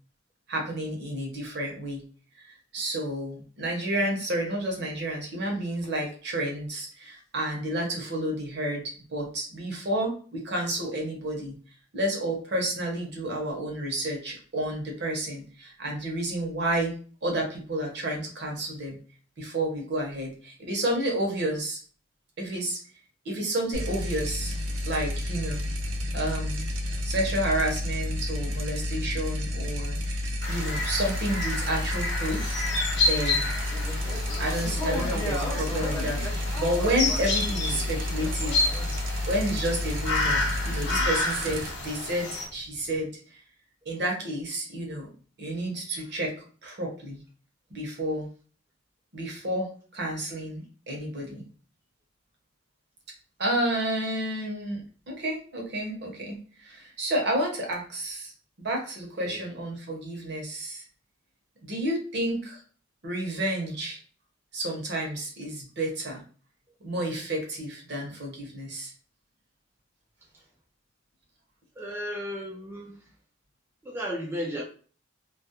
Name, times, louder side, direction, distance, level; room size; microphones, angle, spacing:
voice 1, 0.5-2.0 2.3-8.8 9.1-11.6 11.9-16.9 17.2-19.0 19.4-21.8 22.4-22.8 23.2-24.6 24.9-25.6 26.1-26.7 27.0-32.8 33.1-33.5 34.4-38.8 39.3-43.4 43.9-45.1 45.4-46.3 46.6-47.2 47.7-48.3 49.1-51.4 53.4-54.8 55.1-58.3 58.6-60.8 61.6-62.6 63.0-64.0 64.5-66.2 66.8-68.9, right 1 dB, 60° right, 0.8 m, -30 dB
sound 1, 23.7-43.0, left 1 dB, 80° right, 0.5 m, -31 dB
sound 2, 30.4-42.5, left 2 dB, 60° left, 0.7 m, -30 dB
sound 3, 33.5-38.8, left 1 dB, 15° left, 0.7 m, -36 dB
voice 2, 71.8-73.0 73.8-74.6, equal, 10° right, 0.3 m, -34 dB
2.3 x 2.1 x 2.7 m
head